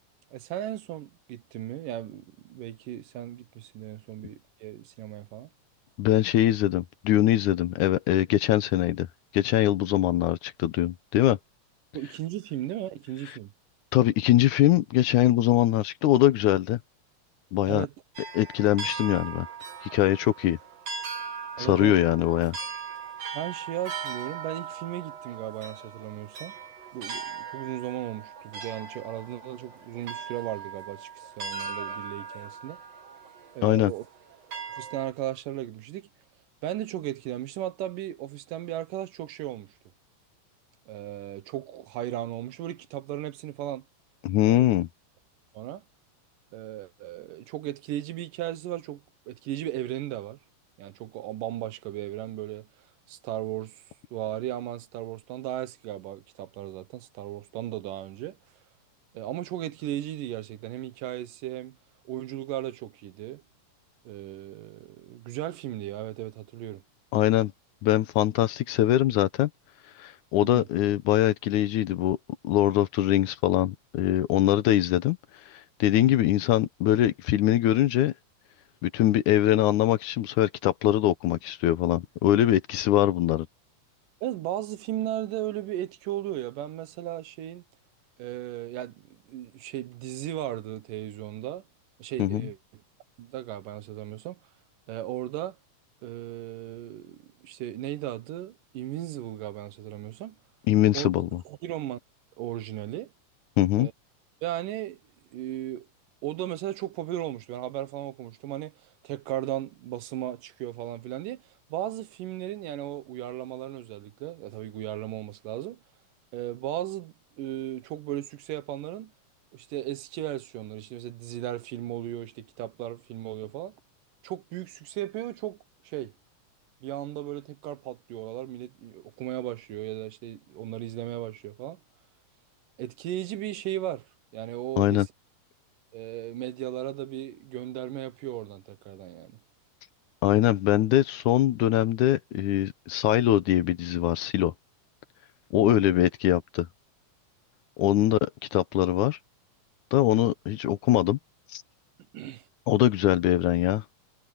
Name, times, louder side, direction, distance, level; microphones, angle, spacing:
voice 1, 0.3-5.5 11.9-13.5 17.7-17.9 21.6-22.0 23.3-26.6 26.9-32.8 33.5-34.1 34.8-36.1 36.6-39.7 40.9-43.9 44.4-44.7 45.5-45.8 46.5-50.4 50.8-52.7 53.1-53.8 54.1-58.4 59.1-61.8 62.0-63.4 64.1-66.8 70.4-70.7 76.0-76.2 84.2-87.6 88.2-91.7 92.0-92.8 93.2-94.4 94.9-95.6 96.0-100.4 100.9-101.1 101.5-102.0 102.4-103.1 103.8-103.9 104.4-105.0 105.3-105.9 106.2-111.4 111.7-115.8 116.3-119.1 119.5-123.8 124.2-125.6 125.8-126.1 126.8-131.8 132.8-135.1 135.9-139.3 145.6-145.8 150.0-150.2 152.1-152.5, right 13 dB, 85° right, 2.7 m, -36 dB
voice 2, 6.0-9.1 9.3-11.4 13.9-16.8 17.5-17.9 18.3-19.5 19.9-20.6 21.6-22.6 33.6-33.9 44.2-44.9 67.1-67.5 67.8-69.5 70.0-72.2 72.4-75.2 75.8-78.1 78.8-83.5 92.2-92.4 100.7-101.3 103.6-103.9 134.8-135.1 140.2-144.5 145.5-146.7 147.8-149.2 149.9-151.2 151.5-151.6 152.7-153.8, left 13 dB, 75° left, 2.2 m, -22 dB
sound 1, 18.2-35.1, right 5 dB, 55° right, 3.5 m, -39 dB
omnidirectional pair, 3.7 m